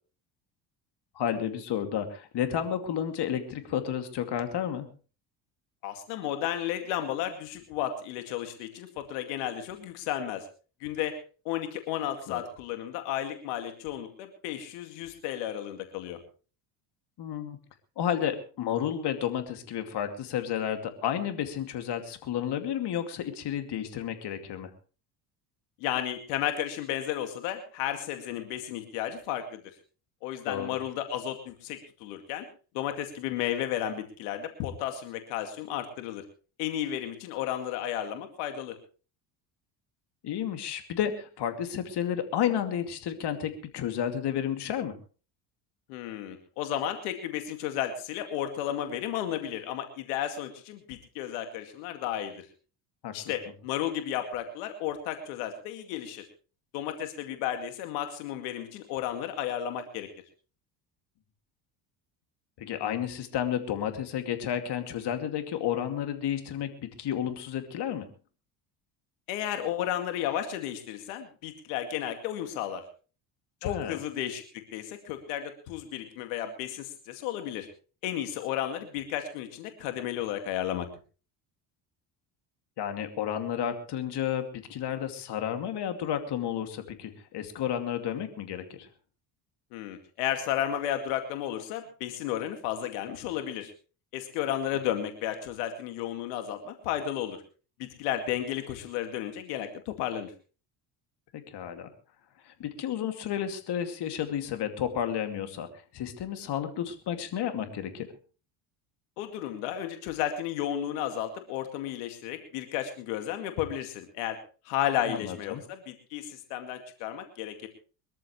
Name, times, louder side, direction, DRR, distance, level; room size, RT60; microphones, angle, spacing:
voice 1, 1.2-4.9 12.3-12.4 17.2-17.6 18.0-24.7 30.5-30.8 40.2-45.0 53.0-53.1 62.6-68.1 73.6-74.0 82.8-88.9 101.3-101.9 102.5-105.7 105.9-108.1 115.1-115.6, left 9 dB, 60° left, 7 dB, 2.6 m, -31 dB
voice 2, 5.8-10.5 10.8-11.2 11.4-16.2 25.8-29.6 30.2-32.5 32.7-36.2 36.6-38.8 45.9-52.5 53.1-56.2 56.7-60.1 69.3-72.8 73.6-77.7 78.0-80.9 89.7-93.7 94.1-97.4 97.8-100.3 109.2-114.4 114.6-117.7, left 11 dB, 90° left, 6 dB, 2.3 m, -33 dB
23.0 x 13.5 x 3.2 m, 0.36 s
supercardioid pair, 85°, 46 cm